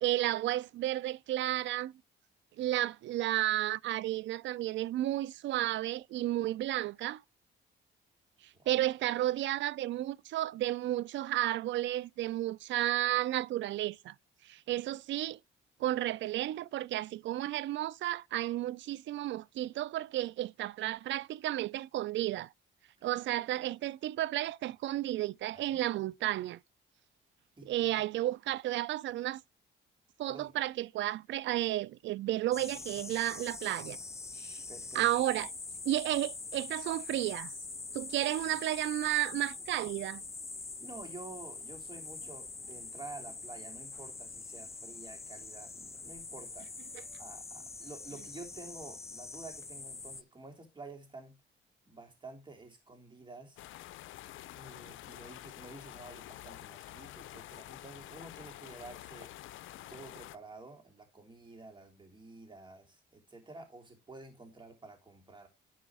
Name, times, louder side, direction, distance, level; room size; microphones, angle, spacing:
voice 1, 0.0-2.0 2.6-7.2 8.7-14.1 14.4-15.4 15.8-22.5 23.0-26.6 27.6-29.4 30.2-34.0 34.4-34.6 34.9-35.5 35.8-37.5 37.9-40.2, right 14 dB, 70° right, 0.4 m, -32 dB
voice 2, 27.6-28.0 30.3-30.5 34.7-35.0 40.8-46.6 47.2-51.4 51.9-53.6 54.5-59.3 59.9-65.5, right 3 dB, 25° right, 3.3 m, -50 dB
sound 1, 32.5-50.2, left 3 dB, 15° left, 0.4 m, -44 dB
sound 2, 53.6-60.4, left 15 dB, 80° left, 0.5 m, -48 dB
11.0 x 4.5 x 4.8 m
cardioid pair, 90°, 20 cm